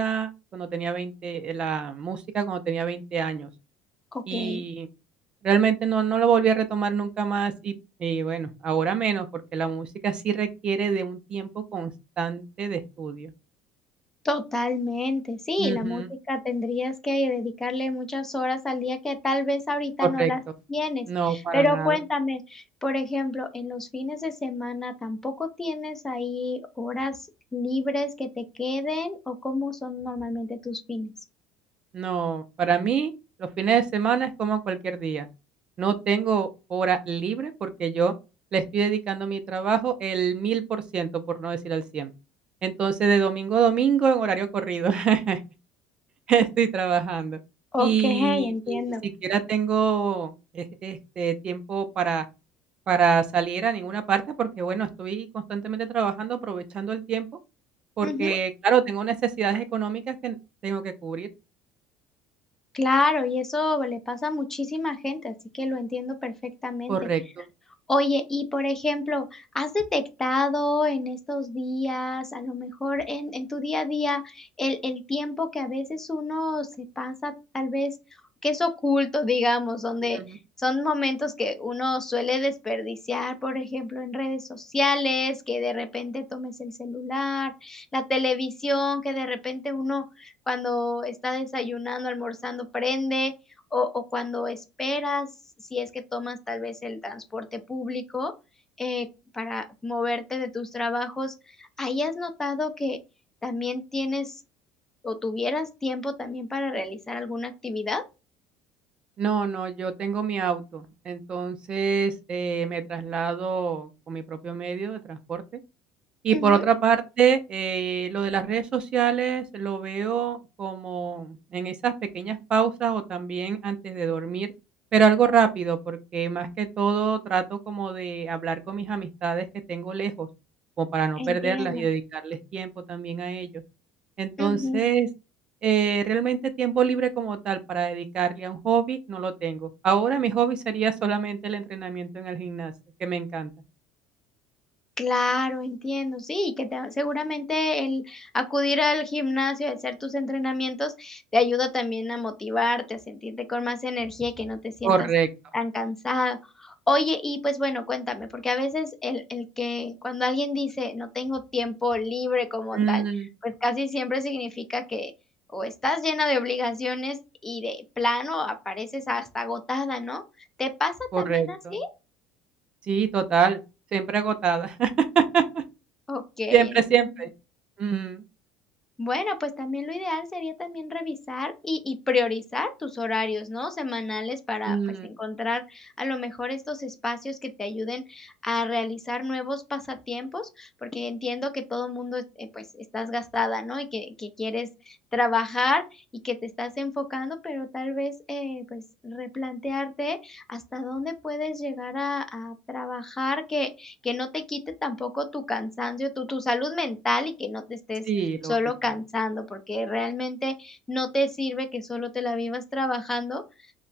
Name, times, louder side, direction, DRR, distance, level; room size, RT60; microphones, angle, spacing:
voice 1, 0.0-3.5 4.3-4.9 5.4-7.7 8.0-13.3 15.6-16.1 20.0-20.3 21.1-22.0 31.9-33.1 33.4-35.3 35.8-38.1 38.5-42.1 42.6-45.4 46.3-47.4 47.8-52.2 52.9-57.3 58.0-60.3 60.6-61.3 66.9-67.2 80.0-80.4 109.2-115.4 116.2-124.5 124.9-130.3 130.8-133.6 134.2-135.1 135.6-142.7 143.0-143.5 154.8-155.3 162.7-163.3 171.1-171.8 172.9-173.6 173.9-175.6 176.5-177.3 177.8-178.2 184.6-185.1 208.0-208.5, right 7 dB, 40° right, 9 dB, 0.5 m, -25 dB
voice 2, 4.1-4.6 14.2-20.4 20.7-27.2 27.5-31.1 47.7-49.0 58.0-58.4 62.7-67.1 67.9-77.9 78.4-93.3 93.7-95.3 95.7-98.3 98.8-99.1 99.3-103.0 103.4-104.4 105.0-108.0 116.3-116.7 131.2-131.9 134.4-134.9 145.0-155.1 155.5-163.0 163.4-165.1 165.5-170.2 170.6-171.9 176.1-176.7 179.0-184.8 185.0-208.0 208.4-213.4, left 2 dB, 15° left, 7 dB, 0.5 m, -28 dB
2.2 x 2.2 x 3.9 m, 0.27 s
supercardioid pair, 100°, 2 cm